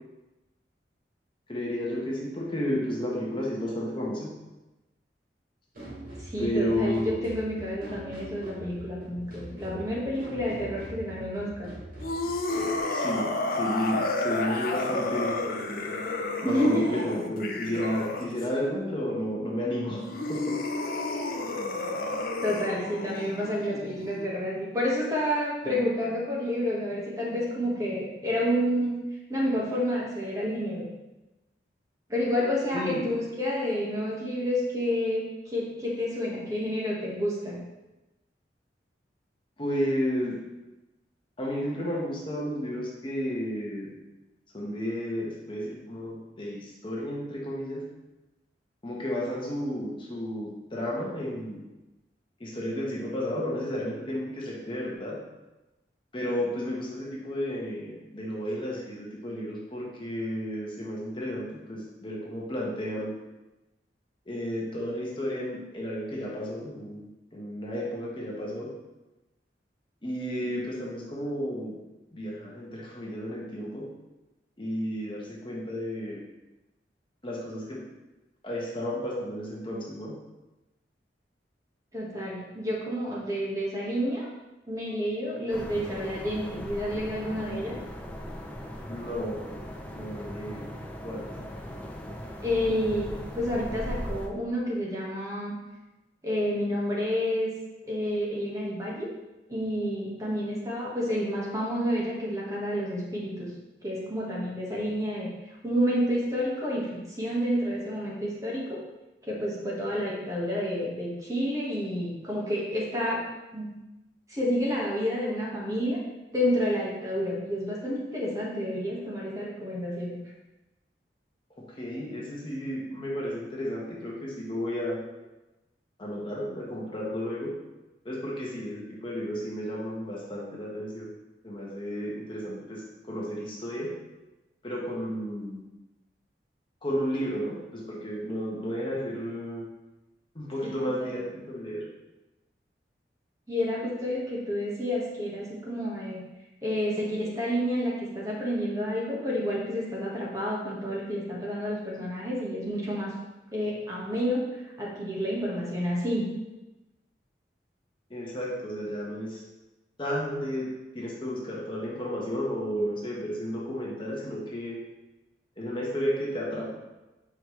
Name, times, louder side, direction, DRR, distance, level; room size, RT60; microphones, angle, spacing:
voice 1, 1.5-4.3 6.4-7.2 12.9-15.4 16.4-20.0 20.3-20.5 32.7-33.1 39.6-40.4 41.4-44.0 44.5-47.8 48.8-51.6 52.4-55.2 56.1-63.1 64.3-68.7 70.0-71.8 72.1-73.8 74.6-76.2 77.2-77.8 78.4-80.1 88.9-89.5 89.9-90.7 91.0-91.3 121.8-125.0 126.0-127.5 128.0-131.1 131.4-133.9 134.6-135.6 136.8-139.7 140.3-141.8 158.1-159.4 160.0-160.7 160.9-164.8 165.6-166.7, equal, 30° left, -4 dB, 1.1 m, -32 dB
sound 1, 5.7-12.8, right 1 dB, 55° right, 1.8 m, -43 dB
voice 2, 6.2-11.7 16.4-17.0 22.4-29.0 29.3-30.9 32.1-37.6 81.9-84.3 84.7-87.7 92.4-93.1 93.3-95.5 96.2-97.5 97.9-99.1 99.5-103.5 103.8-105.3 105.6-106.9 107.2-108.8 109.3-113.2 113.5-113.7 114.3-116.0 116.3-120.2 140.6-140.7 141.0-141.1 143.5-146.2 146.6-153.1 153.5-156.3, equal, 20° right, -5 dB, 1.4 m, -29 dB
sound 2, 12.0-18.5 19.9-24.3, left 2 dB, 55° left, 0.6 m, -31 dB
sound 3, 85.5-94.3, equal, 10° left, 0.5 m, -39 dB
7.4 x 4.8 x 3.1 m, 1.0 s
head